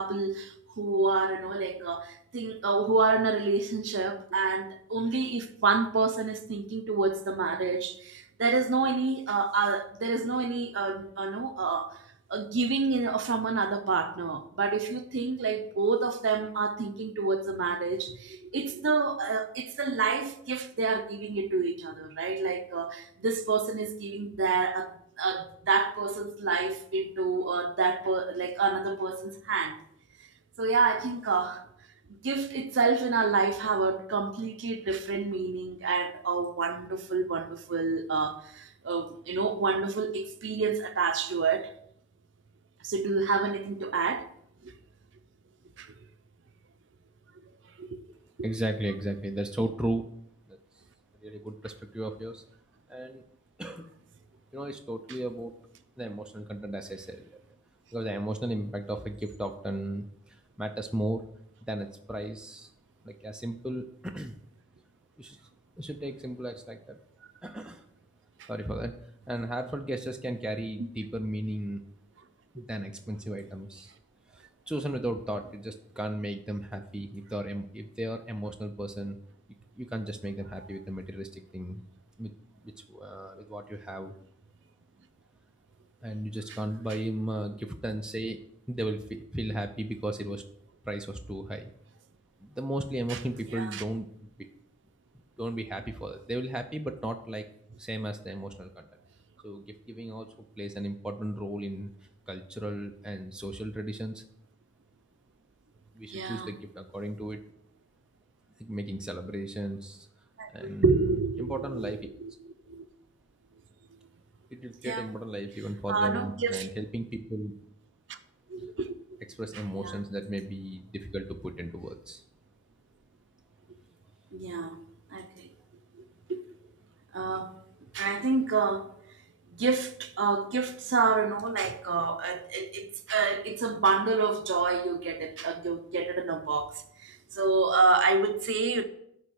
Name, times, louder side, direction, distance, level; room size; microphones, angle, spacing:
voice 1, 0.0-12.0 12.3-29.8 30.6-31.6 32.1-41.7 42.8-44.3 45.8-45.9 47.8-48.0 68.4-68.5 93.1-93.2 93.5-93.8 106.1-106.5 110.4-111.9 112.2-112.3 112.7-112.8 114.8-115.1 115.9-116.7 118.5-118.9 119.7-120.0 124.3-124.8 125.1-125.5 126.3-126.4 127.1-127.5 127.9-128.9 129.5-136.7 137.0-138.8, right 4 dB, 65° right, 0.6 m, -28 dB
voice 2, 48.4-50.1 50.5-50.6 51.2-52.4 52.9-53.2 53.6-53.9 54.5-55.6 56.0-57.3 57.9-61.2 61.6-62.7 63.0-64.4 65.2-65.4 65.8-67.0 67.4-67.8 68.5-68.9 69.3-71.8 72.5-73.9 74.3-79.2 79.7-81.8 82.2-82.3 82.6-84.1 86.0-88.4 88.7-90.4 90.8-91.7 92.4-94.5 95.1-97.4 97.8-98.9 99.4-101.9 102.3-104.2 105.9-107.4 108.6-110.1 110.5-112.1 114.5-117.5 119.3-122.2, right 1 dB, 5° right, 0.5 m, -35 dB
9.6 x 3.4 x 6.3 m
head